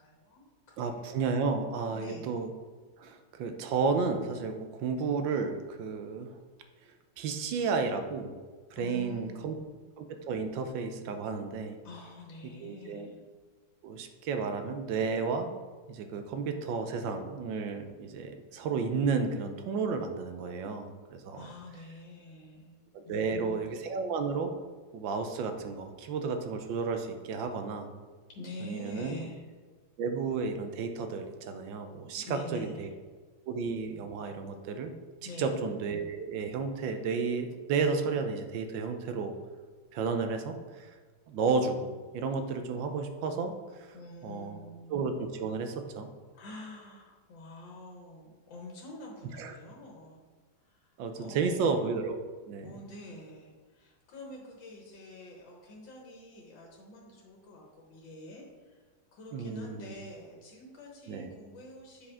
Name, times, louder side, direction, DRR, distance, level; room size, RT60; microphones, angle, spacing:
voice 1, 0.0-1.0 1.9-2.3 8.7-9.7 11.8-13.2 21.3-22.7 23.1-23.7 28.3-29.5 32.3-32.9 35.2-35.6 43.9-44.9 46.3-50.2 50.6-51.8 52.6-58.8 59.1-62.1, left 1 dB, 80° left, -1 dB, 1.8 m, -46 dB
voice 2, 0.8-2.5 3.0-6.3 7.2-8.3 8.7-9.5 10.0-11.8 12.6-13.1 13.8-15.5 15.9-21.5 22.9-24.5 24.9-27.9 28.6-29.2 30.0-32.9 33.5-34.9 35.4-39.3 39.9-40.9 41.3-43.9 44.2-44.6 44.9-46.1 49.4-49.5 51.0-52.8 59.3-59.9 61.1-61.3, right 4 dB, 85° right, 7 dB, 1.4 m, -32 dB
8.3 x 5.0 x 3.7 m, 1.4 s
omnidirectional pair, 2.1 m